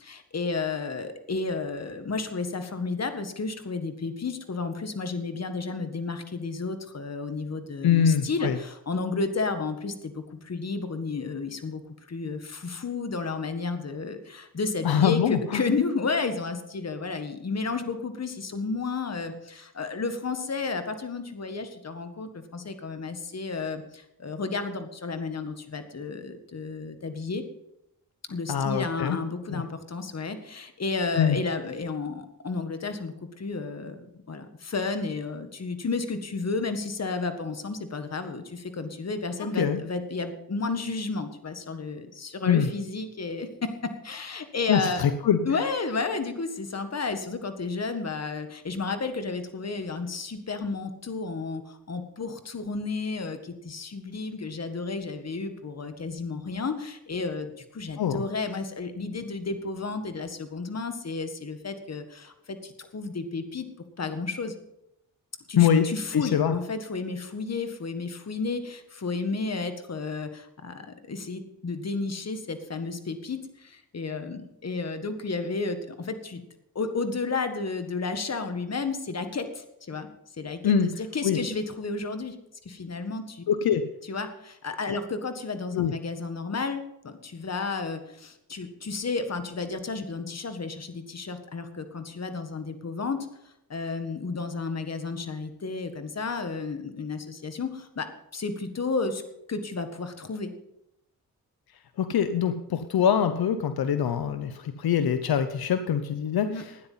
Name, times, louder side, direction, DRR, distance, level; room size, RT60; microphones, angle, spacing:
voice 1, 0.0-11.8 12.1-27.4 28.3-45.0 45.4-63.7 64.0-64.5 65.5-76.4 76.7-80.1 80.4-82.4 82.6-83.4 84.1-93.3 93.7-99.2 99.5-100.5 106.5-106.6, left 4 dB, 45° left, 8 dB, 1.7 m, -32 dB
voice 2, 7.8-8.6 14.8-15.6 28.5-29.2 29.5-29.6 31.2-31.4 39.6-39.8 42.5-42.7 44.7-45.6 58.0-58.2 65.6-65.9 66.1-66.5 80.6-80.9 81.2-81.4 83.5-83.8 85.7-85.9 102.0-106.5, left 8 dB, 75° left, 9 dB, 0.9 m, -23 dB
12.5 x 9.7 x 5.7 m, 0.84 s
cardioid pair, 70°, 37 cm